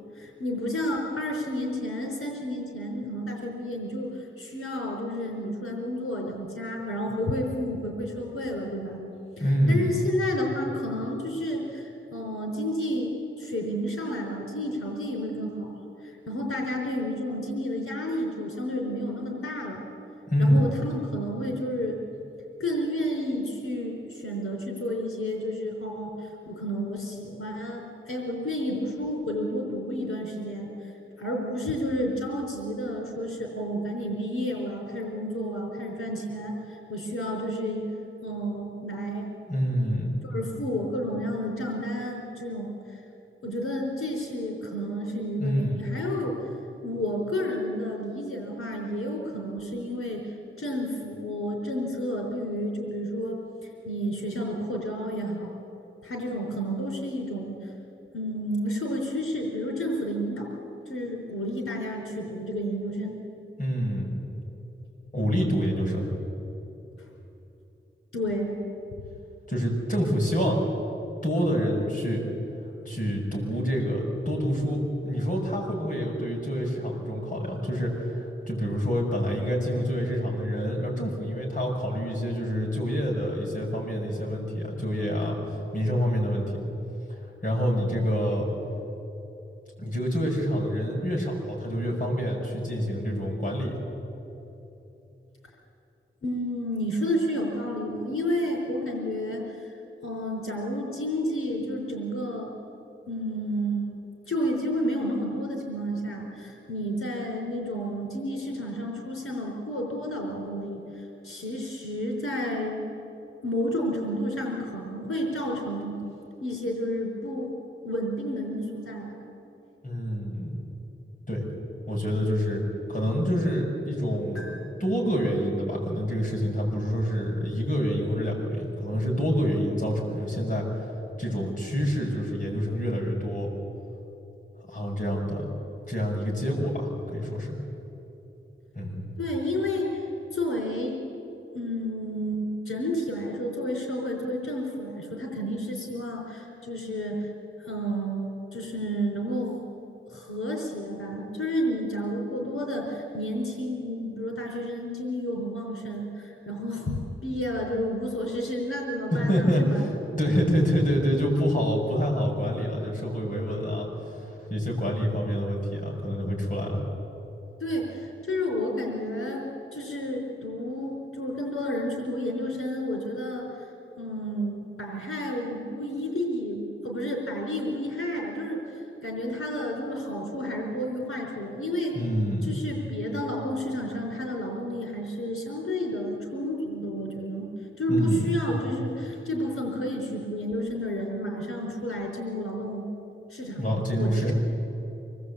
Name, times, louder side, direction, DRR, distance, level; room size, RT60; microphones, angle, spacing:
voice 1, 0.2-9.0 9.4-13.1 13.4-19.8 20.4-22.0 22.6-30.9 31.2-38.0 38.2-39.3 40.2-43.0 43.4-46.3 46.8-55.5 56.0-57.7 58.1-60.5 60.9-63.2 68.1-68.6 96.2-99.7 100.0-102.5 103.1-104.0 104.3-110.8 111.2-112.9 113.4-116.0 116.4-117.6 117.8-119.2 124.3-124.6 139.2-141.0 141.5-147.3 147.6-149.6 150.1-159.8 167.6-173.5 174.0-182.0 182.4-192.9 193.3-193.6 194.0-194.3, equal, 85° left, -1 dB, 4.1 m, -31 dB
voice 2, 9.4-9.9 20.3-20.6 39.5-40.2 45.4-45.8 63.6-64.1 65.1-66.1 69.5-70.6 71.2-72.2 72.8-86.6 87.4-88.5 89.8-93.8 119.8-120.6 121.3-121.4 121.9-122.6 122.9-130.6 131.2-133.5 134.6-135.5 135.9-137.6 138.7-139.0 159.1-159.8 160.2-166.8 181.9-182.6 187.9-188.2 193.6-194.3, equal, 40° left, -2 dB, 6.5 m, -27 dB
26.0 x 19.5 x 8.5 m, 3.0 s
wide cardioid pair, 85°, 21 cm